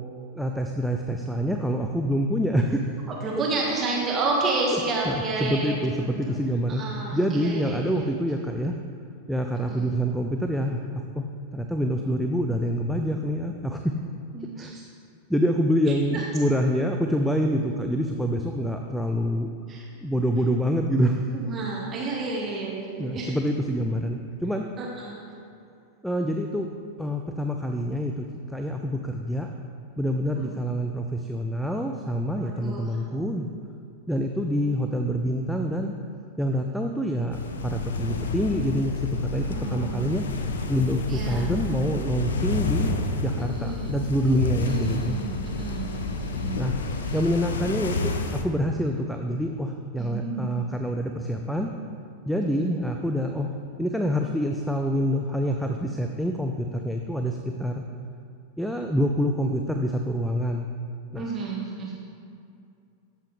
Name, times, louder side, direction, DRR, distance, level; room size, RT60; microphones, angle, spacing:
voice 1, 0.3-2.9 4.7-6.8 7.1-8.7 9.3-11.3 11.5-13.9 14.6-14.7 15.3-19.5 20.0-21.3 23.0-24.6 26.0-26.7 27.0-29.5 30.0-33.5 34.1-35.9 36.4-40.2 40.7-42.9 43.2-45.2 46.6-46.7 47.1-48.1 48.4-51.7 52.2-53.5 53.8-57.8 58.6-60.7 61.1-61.2, equal, ahead, 3 dB, 0.5 m, -26 dB
voice 2, 3.2-5.8 6.0-6.4 6.7-8.0 9.7-9.9 14.3-14.8 16.1-16.2 19.7-19.9 21.3-23.3 24.8-25.2 30.3-30.6 32.3-33.0 39.3-40.1 41.1-41.5 43.4-44.0 44.6-47.2 50.0-50.5 52.6-52.7 61.1-62.0, right 3 dB, 25° right, -2 dB, 1.3 m, -31 dB
sound 1, 37.3-48.4, left 3 dB, 65° left, 0.7 m, -29 dB
13.0 x 7.7 x 3.2 m, 2.5 s
figure-of-eight pair, 90°, 0 cm